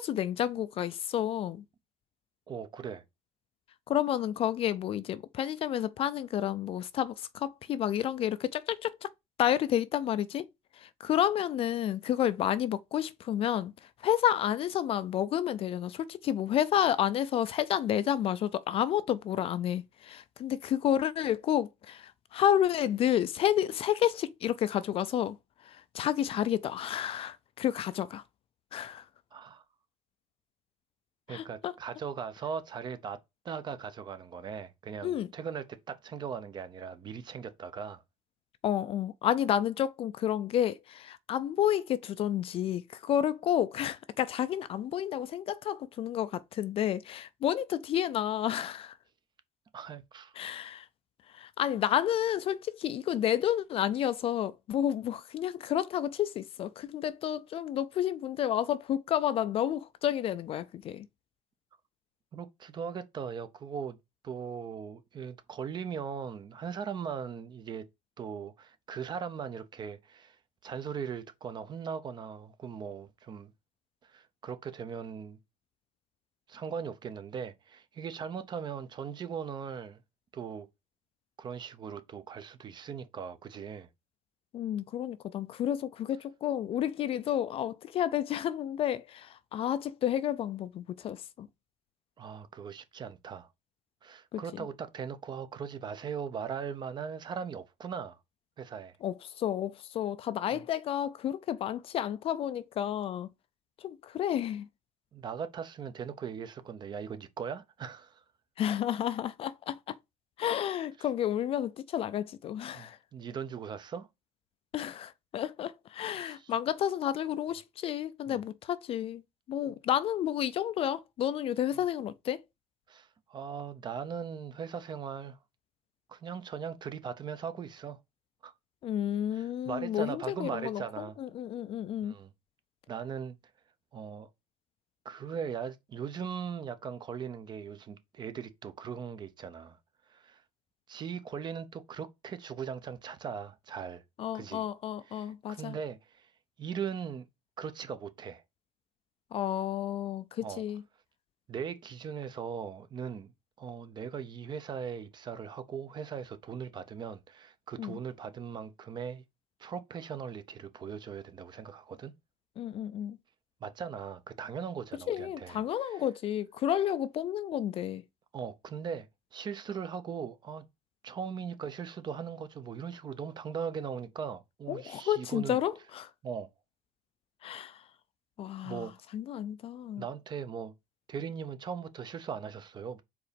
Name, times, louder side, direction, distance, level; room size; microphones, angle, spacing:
voice 1, 0.0-1.6 3.9-9.1 9.4-10.5 10.7-13.7 14.0-25.4 25.6-28.2 28.7-29.1 31.3-31.7 35.0-35.3 38.6-49.0 50.3-50.9 51.3-61.1 84.5-91.5 94.3-94.6 99.0-103.3 103.8-104.7 108.6-110.0 110.4-113.0 114.7-119.2 119.5-122.4 128.8-132.1 144.2-145.8 149.3-150.8 157.8-158.0 162.6-163.2 165.1-168.0 174.7-176.1 177.4-177.8 178.4-180.0, left 10 dB, 40° left, 0.4 m, -30 dB
voice 2, 2.5-3.0 29.3-29.6 31.3-33.2 33.4-38.0 49.7-50.3 62.3-64.0 64.2-67.9 68.2-70.4 70.6-73.5 74.0-75.4 76.5-80.0 80.3-80.7 81.4-83.9 92.2-93.5 94.0-98.2 98.6-99.0 100.5-100.6 105.1-108.2 112.7-114.1 116.2-116.5 118.3-118.4 122.9-125.4 126.1-128.0 128.4-128.5 129.3-131.2 132.0-132.3 132.9-133.4 133.9-134.3 135.0-139.8 140.1-140.4 140.9-144.0 144.3-144.6 145.1-146.3 146.6-147.3 147.6-148.4 150.4-150.6 151.5-153.3 153.6-159.2 159.6-162.1 163.6-166.0 168.3-170.6 171.0-175.6 176.2-176.5 178.6-178.9 180.0-180.7 181.1-183.0, right 7 dB, 30° right, 0.7 m, -39 dB
4.8 x 4.0 x 5.1 m
cardioid pair, 150°, 14 cm